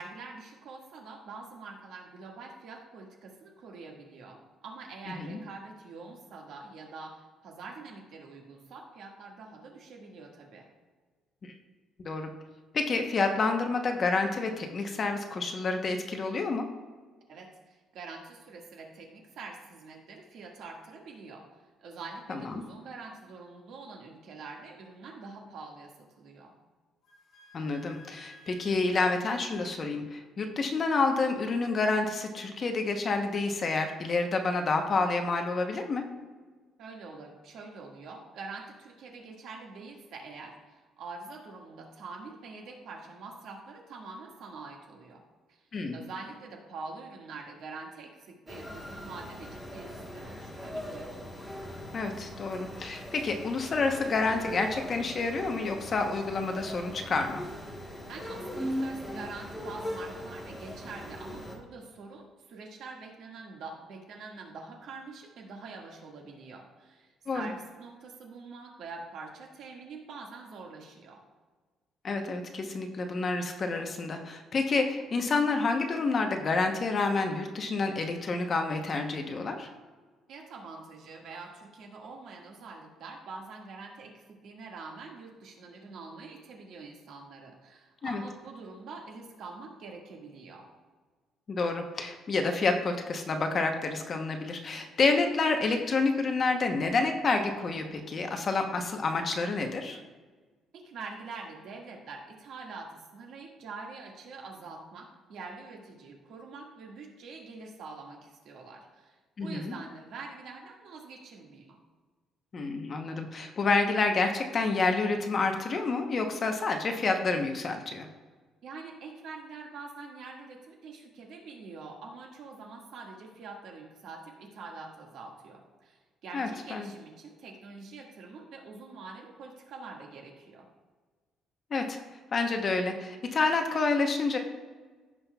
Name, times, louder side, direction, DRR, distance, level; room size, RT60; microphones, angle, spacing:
voice 1, 0.0-10.7 17.3-21.5 21.8-26.5 36.8-45.2 45.5-45.6 45.9-51.2 58.1-71.2 80.3-90.7 100.7-111.8 118.6-130.7, right 4 dB, 60° right, 1 dB, 1.7 m, -45 dB
voice 2, 12.0-12.3 12.7-16.7 22.3-22.4 27.5-36.0 45.7-46.0 51.9-57.4 67.3-67.5 72.0-79.7 88.0-88.2 91.5-100.0 109.4-109.7 112.5-118.1 126.3-126.9 131.7-132.0 132.3-134.4, left 3 dB, 30° left, 4 dB, 0.8 m, -29 dB
Wind instrument woodwind instrument, 27.0-29.6, left 1 dB, 55° left, 2.4 m, -54 dB
sound 1, 48.5-61.6, equal, 5° left, 1.2 m, -40 dB
15.5 x 5.7 x 2.3 m, 1.4 s
cardioid pair, 165°, 0 cm